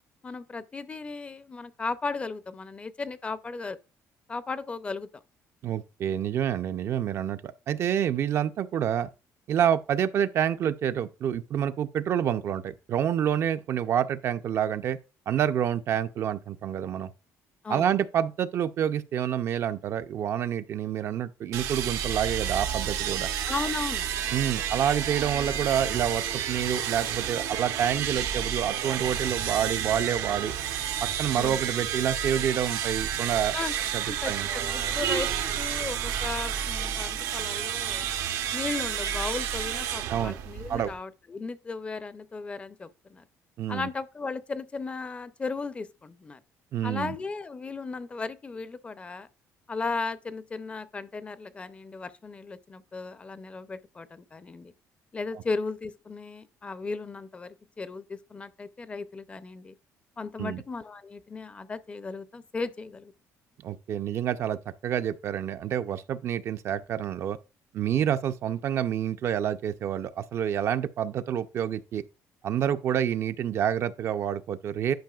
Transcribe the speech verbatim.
మనం ప్రతిదీని మనం కాపాడగలుగుతాం. మన నేచర్‌ని కాపాడగ కాపాడుకోగలుగుతాం. ఓకే. నిజమే అండి. నిజమే మీరన్నట్లు. అయితే వీళ్ళంతా కూడా ఇలా పదే పదే ట్యాంకులొచ్చేటప్పుడు ఇప్పుడు మనకు పెట్రోల్ బంకులుంటాయి. గ్రౌండ్‌లోనే కొన్ని వాటర్ ట్యాంకుల్లాగా అంటే అండర్ గ్రౌండ్ ట్యాంకులు అంటుంటాం గదా మనం. అవును. అలాంటి పద్ధతులు ఉపయోగిస్తే ఏమన్నా మేలంటారా? ఈ వాన నీటిని మీరన్నట్టు ఇనుకుడు గుంతల్లాగే గదా! ఆ పద్ధతి గూడా. అవునవును. హ్మ్. అలాగ చేయడం వల్ల కూడా ఇలా వర్షపు నీరు లేకపోతే అలా ట్యాంకులొచ్చే బదులు అటువంటి వాటిలో వాడి వాళ్ళే వాడి పక్కన హ్మ్. మరొకటి పెట్టి ఇలా సేవ్ చేయడంపై కూడా ఆ! మీ అభిప్రాయం ఏంటి? ఖచ్చితంగా. ఇప్పుడు రైతులకి ఒక్కొక్క హ్మ్, పంట పొలాల్లో నీళ్లుండవు. బావులు తవ్వినా పాపం అవును. వాళ్ళకి నీళ్లు పడవు. రావట్లేదు. ఇన్ని తవ్వారు, అన్ని తవ్వారని చెప్తున్నారు. హ్మ్. అలాంటప్పుడు వాళ్ళు చిన్న చిన్న చెరువులు తీసుకుంటున్నారు. హ్మ్. అలాగే వీలున్నంత వరకి వీళ్ళు కూడా అలా చిన్న చిన్న కంటైనర్‌లు కానియండి, వర్షం నీళ్లొచ్చినప్పుడు అలా నిలవబెట్టుకోవటం కానియండి, లేదా అవును. చెరువులు తీసుకొని ఆ వీలున్నంత వరకి చెరువులు తీసుకున్నట్టయితే రైతులు కానియండి, కొంత హ్మ్. మట్టుకు మనం ఆ నీటిని ఆదా చేయగలుగుతాం. సేవ్ చేయగలుగుతాం. ఓకే. నిజంగా చాలా చక్కగా జెప్పారండి. అంటే వర్షపు నీటిని సేకరణలో మీరసలు సొంతంగా మీ ఇంట్లో ఎలా చేసేవాళ్ళు? అసలు ఎలాంటి పద్ధతులు ఉపయోగించి అందరూ కూడా ఈ నీటిని జాగ్రత్తగా వాడుకోవచ్చు? రే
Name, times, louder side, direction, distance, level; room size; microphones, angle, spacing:
voice 1, 0.2-3.8 4.3-5.2 17.6-18.0 23.5-24.1 31.3-31.6 33.5-33.7 34.0-38.1 38.5-43.2 43.7-46.4 46.8-49.3 49.7-54.7 55.1-59.7 60.2-63.1, left 4 dB, 20° left, 0.5 m, -36 dB
voice 2, 5.6-9.1 9.5-15.0 15.3-17.1 17.7-23.3 24.3-30.5 31.0-33.6 33.9-34.5 40.1-40.4 40.7-40.9 43.6-43.9 46.7-47.2 60.4-60.6 63.6-67.4 67.7-72.0 72.4-74.9, right 9 dB, 50° right, 0.5 m, -28 dB
sound 1, 21.5-41.0, right 9 dB, 80° right, 0.9 m, -30 dB
10.5 x 5.4 x 2.3 m
cardioid pair, 145°, 6 cm